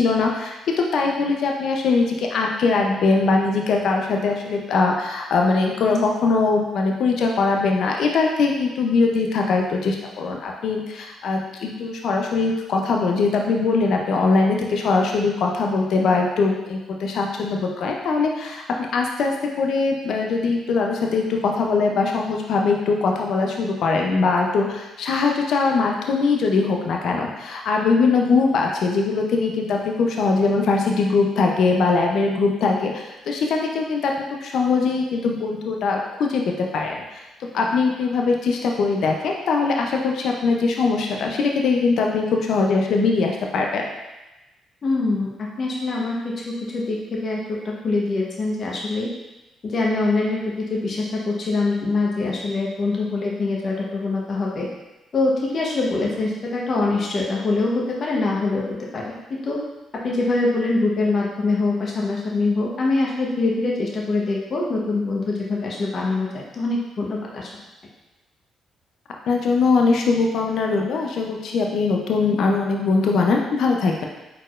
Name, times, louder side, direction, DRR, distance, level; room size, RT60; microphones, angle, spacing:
voice 1, 0.0-18.6 18.9-34.1 34.4-37.0 37.4-43.8 69.3-74.0, left 4 dB, 70° left, 1 dB, 0.6 m, -21 dB
voice 2, 44.8-49.1 49.6-54.7 55.1-59.1 59.4-59.6 60.0-67.5, left 3 dB, 50° left, -3 dB, 0.9 m, -24 dB
4.3 x 4.2 x 2.5 m, 1.0 s
supercardioid pair, 65°, 0 cm